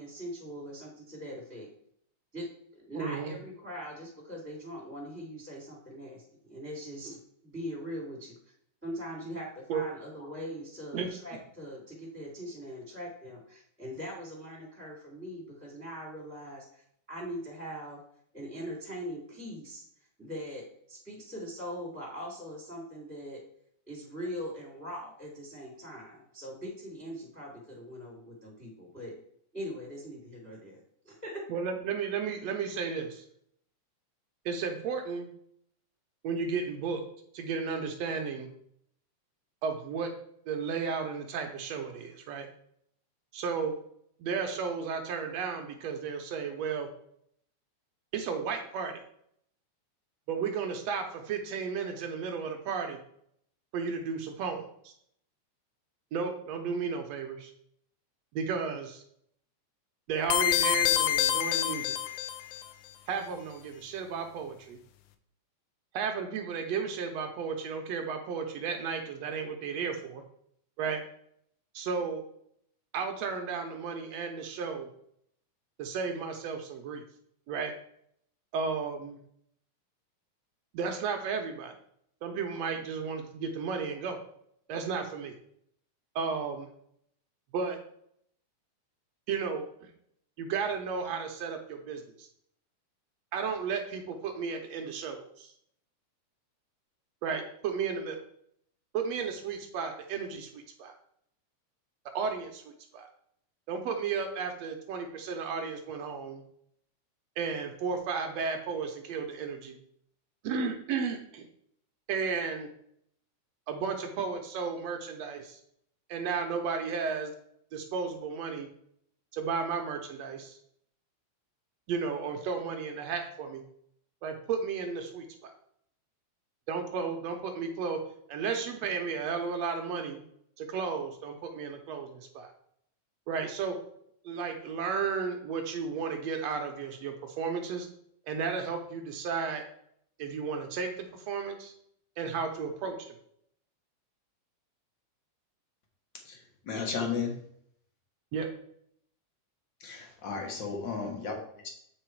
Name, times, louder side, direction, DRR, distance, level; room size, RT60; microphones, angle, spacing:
voice 1, 0.0-1.7 2.3-2.5 2.7-6.2 6.5-8.4 8.8-18.0 18.3-19.8 20.2-23.4 23.9-29.1 29.5-31.5, equal, 5° right, -3 dB, 2.2 m, -41 dB
voice 2, 3.0-3.3 9.7-9.8 10.9-11.1 31.5-33.2 34.5-35.3 36.2-37.0 37.3-38.5 39.6-40.1 40.5-42.5 43.3-43.7 44.2-46.9 48.1-49.0 50.3-53.0 53.7-54.9 56.1-57.5 58.3-59.0 60.1-62.0 63.1-64.8 65.9-70.2 70.8-71.0 71.7-72.2 72.9-74.9 75.8-77.0 77.5-77.7 78.5-79.2 80.7-81.7 82.2-84.2 84.7-85.3 86.2-86.7 87.5-87.8 89.3-89.9 90.4-92.3 93.3-95.5 97.2-98.2 98.9-100.9 102.1-102.6 102.9-103.1 103.7-106.4 107.4-109.8 110.4-111.5 112.1-112.7 113.7-115.6 116.1-117.3 117.7-118.7 119.3-120.6 121.9-123.6 124.2-125.5 126.7-128.0 128.3-130.2 130.6-132.5 133.3-133.8 134.2-137.9 138.3-139.6 140.2-141.7 142.2-143.0 148.3-148.5, right 5 dB, 70° right, 5 dB, 1.9 m, -33 dB
sound 1, 60.3-62.6, left 12 dB, 85° left, 2.1 m, -27 dB
voice 3, 146.2-147.4 149.8-151.7, left 5 dB, 50° left, 3 dB, 1.5 m, -34 dB
8.2 x 4.7 x 4.5 m, 0.69 s
omnidirectional pair, 3.4 m